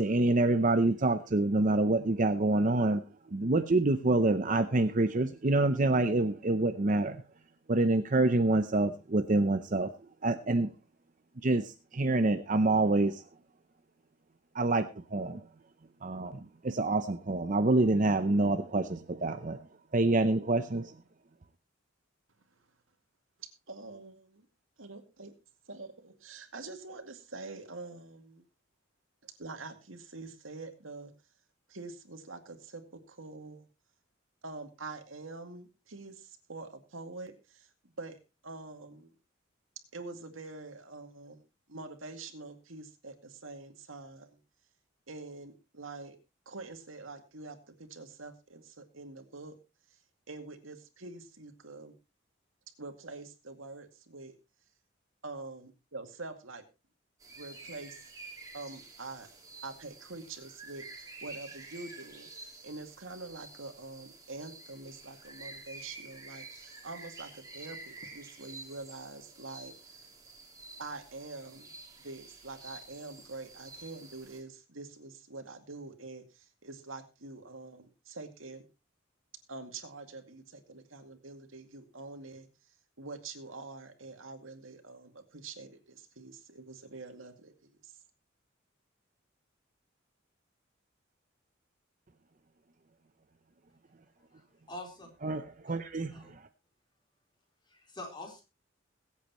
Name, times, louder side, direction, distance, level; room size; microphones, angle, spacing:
voice 1, 0.0-3.0 3.3-7.2 7.7-9.9 10.2-10.7 11.4-13.2 14.5-15.4 16.0-19.7 19.9-20.9 95.2-96.3, right 2 dB, 40° right, 0.7 m, -27 dB
voice 2, 23.7-24.5 24.8-25.3 25.7-28.4 29.4-31.1 31.7-33.7 34.4-37.7 38.0-38.2 38.4-39.1 39.9-41.4 41.7-44.3 45.1-46.2 46.5-49.6 50.3-51.9 52.8-54.3 55.2-56.6 57.4-58.1 58.5-59.3 59.6-69.7 70.8-71.7 72.0-78.6 79.5-82.5 83.0-87.5 87.8-87.9, right 3 dB, 85° right, 2.3 m, -45 dB
sound 1, 57.2-74.4, right 3 dB, 20° right, 2.8 m, -50 dB
voice 3, 94.3-95.1 95.7-95.8 96.1-96.3 97.7-98.4, left 1 dB, 25° left, 3.9 m, -45 dB
22.0 x 8.5 x 3.0 m
head